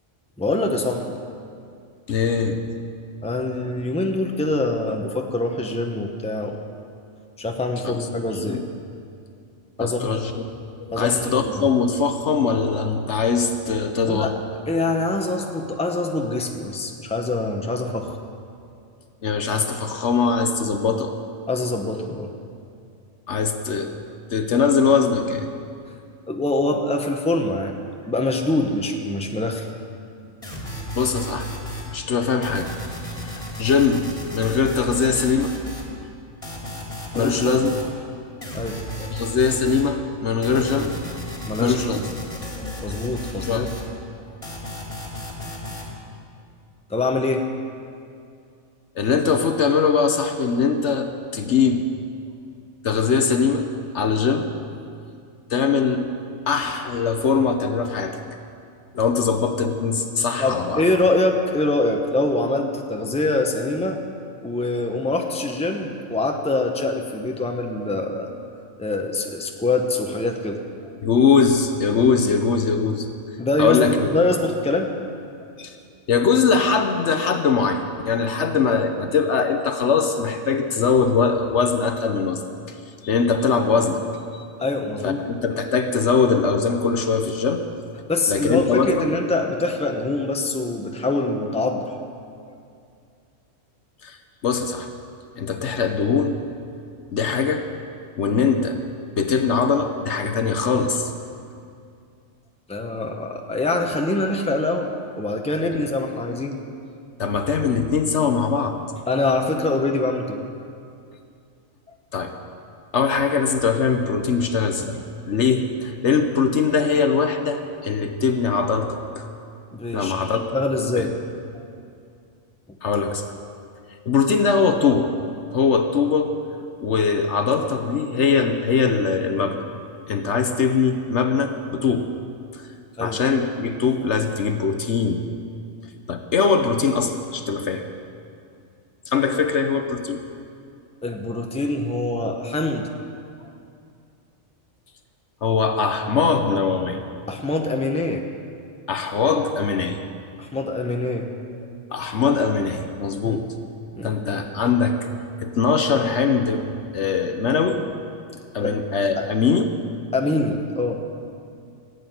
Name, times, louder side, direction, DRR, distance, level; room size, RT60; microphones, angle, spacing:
voice 1, 0.4-1.0 3.2-6.6 7.4-8.7 9.8-10.2 10.9-11.7 14.1-14.3 14.7-18.2 21.5-22.3 26.3-27.7 28.1-29.7 37.1-37.6 38.5-39.2 41.4-42.0 42.4-43.7 46.9-47.4 60.4-64.0 64.4-68.3 68.8-70.6 73.4-74.9 84.6-85.2 88.1-91.9 102.7-104.9 105.2-106.6 109.1-110.4 119.7-121.1 133.0-133.2 141.0-142.9 147.3-148.2 150.4-151.3 153.2-153.4 154.0-154.1 158.6-158.8 159.1-159.2 160.1-161.0, left 2 dB, 5° left, 3 dB, 0.9 m, -24 dB
voice 2, 2.1-2.6 7.8-8.1 8.3-8.6 9.8-10.4 10.9-14.3 19.2-21.1 23.3-23.9 24.3-25.5 31.0-31.5 31.9-32.7 33.2-34.0 34.3-35.5 37.1-37.7 39.1-41.0 41.6-42.0 43.5-43.7 49.0-51.8 52.8-54.5 55.5-56.1 56.5-58.2 58.9-60.8 71.0-73.1 73.6-74.1 75.6-75.8 76.1-82.4 83.0-84.0 84.3-84.4 85.0-87.6 88.3-89.1 94.0-94.2 94.4-94.9 95.4-96.5 97.1-97.6 98.2-98.8 99.1-101.1 105.7-105.8 107.2-108.8 112.1-112.3 112.9-115.0 115.3-119.2 119.9-120.4 121.0-121.1 122.8-123.2 124.1-125.1 125.5-126.3 126.8-129.6 130.1-132.1 132.5-132.7 133.0-135.2 136.1-137.8 139.1-140.2 145.4-147.0 148.9-150.0 151.9-153.5 154.0-155.1 155.4-156.6 156.9-157.8 158.5-159.7, left 5 dB, 65° left, 7 dB, 1.1 m, -21 dB
sound 1, 30.4-31.9 32.4-35.9 36.4-37.9 38.4-39.9 40.4-43.9 44.4-45.9, left 1 dB, 25° left, 2.7 m, -34 dB
15.0 x 8.0 x 9.3 m, 2.4 s
omnidirectional pair, 1.4 m